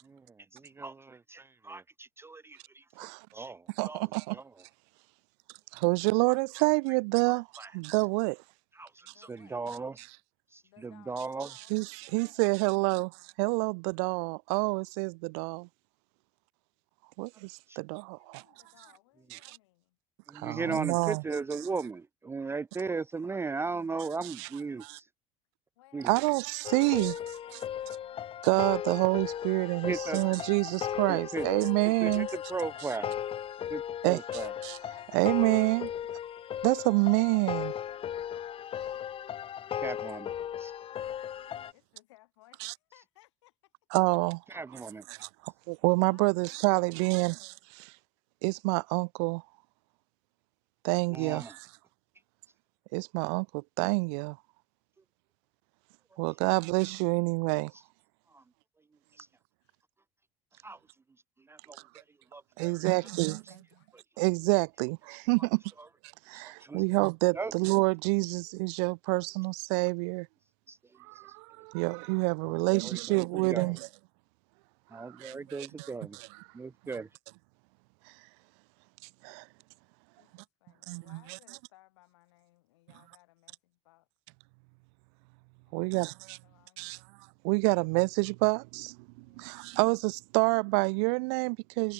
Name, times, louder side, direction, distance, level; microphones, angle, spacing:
voice 1, 0.5-4.6 6.2-6.4 7.3-7.8 8.7-10.1 10.5-11.5 17.7-17.8 20.3-25.1 25.9-26.1 29.9-30.5 31.1-31.5 31.8-33.2 33.7-34.5 39.8-40.3 40.6-40.7 44.5-45.1 51.1-51.6 56.8-56.9 57.7-57.8 58.3-58.4 59.1-59.3 60.5-60.8 61.4-62.9 63.2-63.3 65.4-65.5 65.8-65.9 66.3-66.8 67.3-67.5 68.3-68.4 70.7-71.4 72.4-73.8 74.9-76.2 76.5-77.1, right 4 dB, 15° right, 0.4 m, -38 dB
voice 2, 3.8-4.4 5.7-7.5 7.7-8.4 11.7-11.8 12.1-13.1 13.4-15.7 17.2-18.4 20.3-21.2 26.0-27.1 28.4-32.3 34.0-34.2 34.6-34.8 35.1-35.9 36.6-37.7 42.6-42.7 43.9-44.4 45.2-47.9 48.4-49.4 50.8-51.4 52.9-54.4 56.2-57.7 62.6-63.4 64.2-65.6 66.3-70.3 71.0-73.8 74.9-75.3 79.2-79.4 80.9-81.0 85.7-86.4 86.8-87.0 87.4-91.9, right 34 dB, 80° right, 0.4 m, -28 dB
voice 3, 9.0-9.5 10.6-13.0 17.9-20.0 25.8-28.2 41.7-43.7 46.0-46.3 46.5-47.2 56.4-56.7 59.6-59.8 61.7-61.8 62.6-63.9 80.2-84.1 85.6-87.1 89.1-89.6, left 18 dB, 90° left, 4.4 m, -63 dB
sound 1, 26.6-41.7, left 10 dB, 40° left, 0.7 m, -37 dB
supercardioid pair, 90°, 14 cm